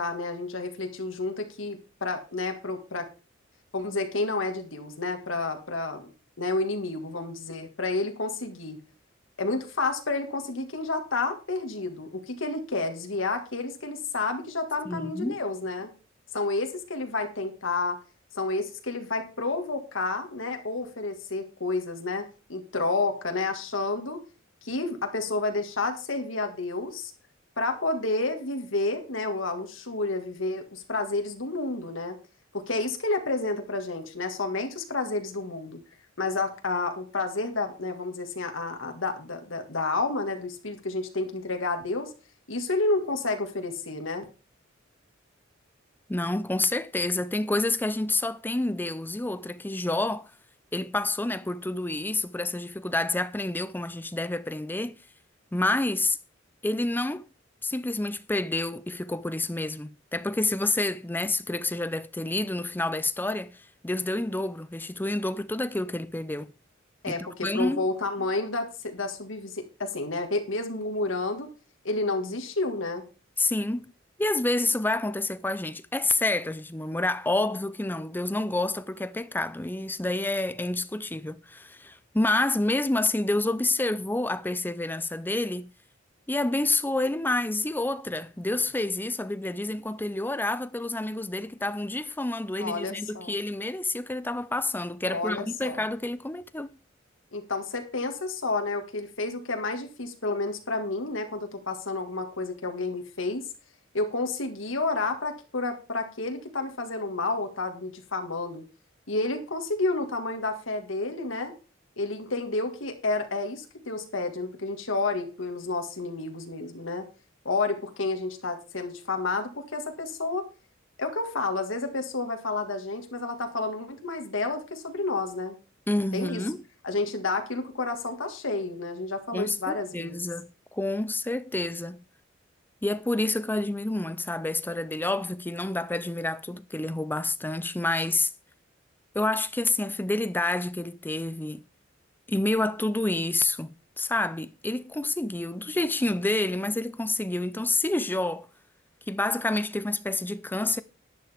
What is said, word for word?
né, a gente já refletiu junto aqui para, né, para, vamos dizer, quem não é de Deus, né, para, né, o inimigo, vamos dizer, para ele conseguir. É muito fácil para ele conseguir quem já está perdido. O que que ele quer? Desviar aqueles que ele sabe que já está no caminho de Deus, né? São esses que ele vai tentar, são esses que ele vai provocar, né, ou oferecer coisas, né, em troca, né, achando que a pessoa vai deixar de servir a Deus para poder viver, né, a luxúria, viver os prazeres do mundo, né? Porque é isso que ele apresenta pra gente, né? Somente os prazeres do mundo. Mas a, a, o prazer da, né, vamos dizer assim, a, a, da, da, da alma, né, do espírito que a gente tem que entregar a Deus, isso ele não consegue oferecer, né? Não, com certeza. Tem coisas que a gente só tem em Deus. E outra, que Jó, ele passou, né, por tudo isso, por essas dificuldades e aprendeu como a gente deve aprender, mas ele não simplesmente perdeu e ficou por isso mesmo. Até porque se você, né, se eu creio que você já deve ter lido no final da história, Deus deu em dobro, restituiu em dobro tudo aquilo que ele perdeu. É, Então porque foi um... provou o tamanho da, da subvivência, assim, né? Mesmo murmurando, ele não desistiu, né? Sim. E às vezes isso vai acontecer com a gente. É certo a gente murmurar? Óbvio que não. Deus não gosta porque é pecado. E isso daí é, é indiscutível. Mas, mesmo assim, Deus observou a perseverança dele e abençoou ele mais. E outra, Deus fez isso, a Bíblia diz, enquanto ele orava pelos amigos dele que estavam difamando ele, Olha dizendo que só, ele merecia o que ele estava passando, que era por olha algum só. pecado que ele cometeu. Então, você pensa só, né? O que ele fez, o que é mais difícil, pelo menos para mim, né? Quando eu tô passando alguma coisa que alguém me fez, eu consegui orar para aquele que tá me fazendo mal ou tá me difamando. E ele conseguiu, no tamanho da fé dele, né? Ele entendeu que era, é isso que Deus pede, né? Porque a gente ore pelos nossos inimigos mesmo, né? Ore por quem a gente está sendo difamado, porque essa pessoa, é o que eu falo, às vezes a pessoa vai falar da gente, mas ela tá falando muito mais dela do que sobre nós, né? Tem Uhum. isso. A gente dá aquilo que o coração tá cheio, né? A gente já falou Com isso várias vezes. certeza, com certeza. E é por isso que eu admiro muito, sabe, a história dele. Óbvio que não dá pra admirar tudo, porque ele errou bastante, mas eu acho que, assim, a fidelidade que ele teve, em meio a tudo isso, sabe, ele conseguiu, do jeitinho dele, mas ele conseguiu. Então, se Jó, que basicamente teve uma espécie de câncer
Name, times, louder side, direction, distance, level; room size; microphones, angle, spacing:
voice 1, 0.0-3.1 3.7-6.1 6.4-8.8 9.4-15.9 16.3-18.0 18.3-22.2 22.5-24.2 24.6-27.1 27.6-32.2 32.5-35.8 36.2-42.1 42.5-44.3 67.0-71.5 71.8-73.0 92.6-93.4 95.1-95.8 97.3-103.5 103.9-108.6 109.1-111.5 112.0-117.1 117.5-120.5 121.0-125.6 126.1-126.4 126.8-130.2, left 3 dB, 80° left, 2.0 m, -30 dB
voice 2, 14.8-15.4 46.1-50.3 50.7-55.0 55.5-56.2 56.6-57.2 57.6-66.5 67.1-67.9 73.4-73.9 74.2-85.7 86.3-96.7 125.9-126.6 129.3-132.0 132.8-138.3 139.1-141.6 142.3-143.7 144.0-148.5 149.1-150.8, left 2 dB, 10° left, 0.5 m, -28 dB
11.5 x 10.5 x 3.5 m
head